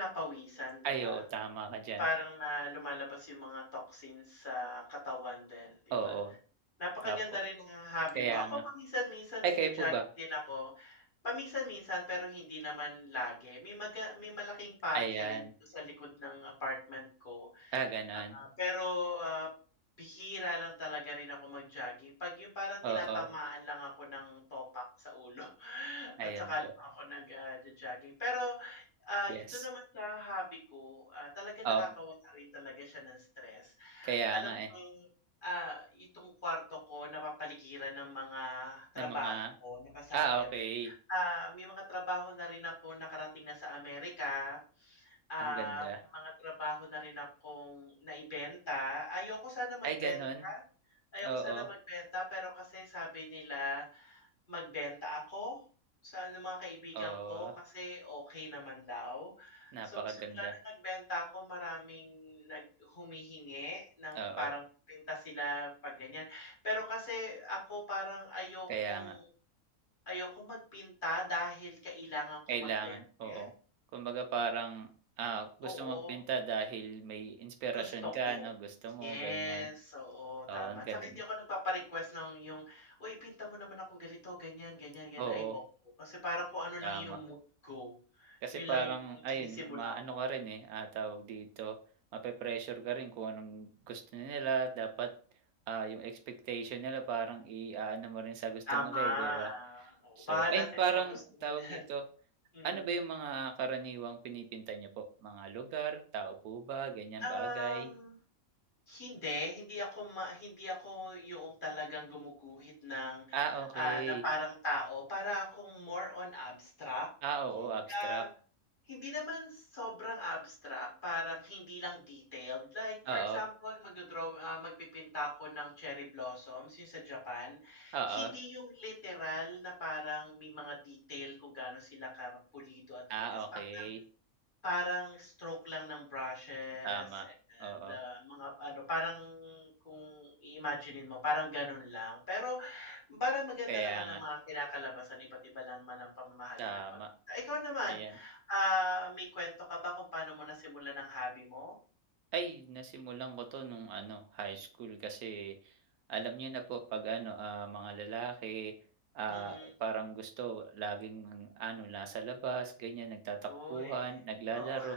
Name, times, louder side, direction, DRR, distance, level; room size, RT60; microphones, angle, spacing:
voice 1, 0.0-1.2 2.0-5.8 6.0-6.1 6.8-9.4 9.8-9.9 10.3-15.4 15.7-17.7 18.3-19.5 20.0-35.1 35.4-40.5 40.8-45.9 46.1-50.6 51.1-55.6 56.0-64.6 64.9-69.2 70.1-73.0 73.2-73.5 75.6-76.2 77.7-78.5 79.0-85.6 86.0-87.4 87.6-90.3 98.7-101.0 101.4-101.8 102.5-102.7 107.2-108.2 108.9-113.4 113.7-117.1 117.5-118.3 118.9-133.0 133.3-133.9 134.6-146.8 147.3-151.8 159.3-159.7 163.4-164.1 164.5-164.9, left 1 dB, 40° left, -2 dB, 1.3 m, -40 dB
voice 2, 0.8-2.0 5.9-6.4 7.0-7.2 8.2-8.6 9.4-10.0 14.9-15.5 17.7-18.3 22.8-23.3 26.2-26.7 29.3-29.7 31.6-31.9 34.0-34.7 39.0-39.5 40.1-40.9 45.4-46.0 49.8-50.4 51.2-51.7 56.9-57.5 59.7-60.5 64.1-64.5 68.7-69.2 72.5-73.5 73.9-74.9 75.2-79.7 80.5-81.2 85.2-85.6 86.8-87.2 88.4-91.8 92.1-95.2 95.7-99.5 100.2-102.1 102.6-107.9 113.3-114.2 117.2-118.2 123.1-123.4 127.9-128.3 133.1-134.0 136.8-137.3 137.6-138.0 143.7-144.2 146.6-147.1 147.9-148.1 152.3-155.7 156.1-158.7 159.1-164.9, right 6 dB, 85° right, 6 dB, 1.1 m, -37 dB
3.1 x 2.5 x 3.6 m, 0.39 s
omnidirectional pair, 1.5 m